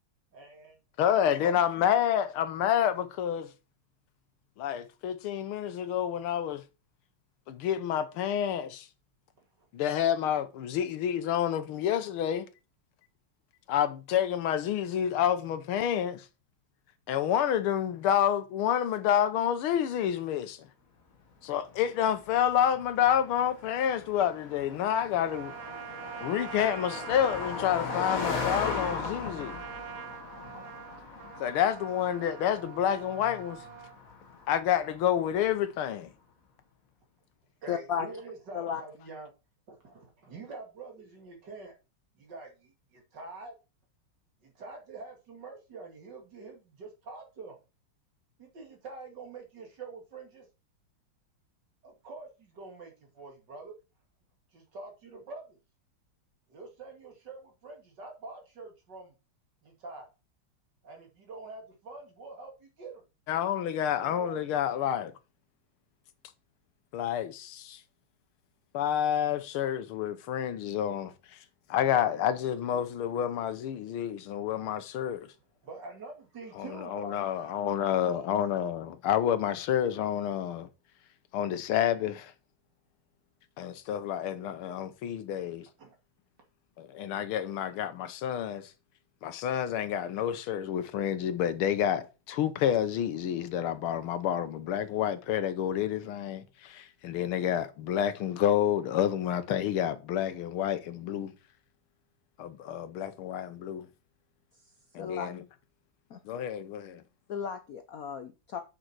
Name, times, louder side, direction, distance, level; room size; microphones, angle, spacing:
voice 1, 0.3-0.8 1.2-1.4 37.6-39.3 39.7-41.7 42.2-43.6 44.4-47.6 48.4-50.5 51.8-53.8 54.5-55.6 56.5-59.1 59.6-60.1 60.8-63.0 64.0-64.5 75.6-77.7 85.8-86.0, right 3 dB, 55° right, 2.8 m, -46 dB
voice 2, 1.0-3.5 4.6-6.6 7.5-8.9 9.7-12.5 13.7-16.3 17.1-20.7 21.4-25.5 26.2-29.6 31.4-33.7 34.5-36.1 63.3-65.1 66.9-67.8 68.7-71.4 71.7-75.3 76.6-80.7 81.3-82.3 83.6-85.7 86.8-88.7 89.2-101.3 102.4-103.9 104.9-105.4 106.3-107.0, left 10 dB, 90° left, 1.8 m, -29 dB
Car passing by, 21.8-35.5, left 4 dB, 45° left, 1.7 m, -39 dB
Trumpet, 25.3-34.0, right 10 dB, 80° right, 1.9 m, -44 dB
voice 3, 37.7-38.1 38.5-38.8 105.0-105.3 106.1-106.2 107.3-108.6, left 7 dB, 65° left, 0.9 m, -34 dB
7.5 x 6.6 x 4.6 m
omnidirectional pair, 2.3 m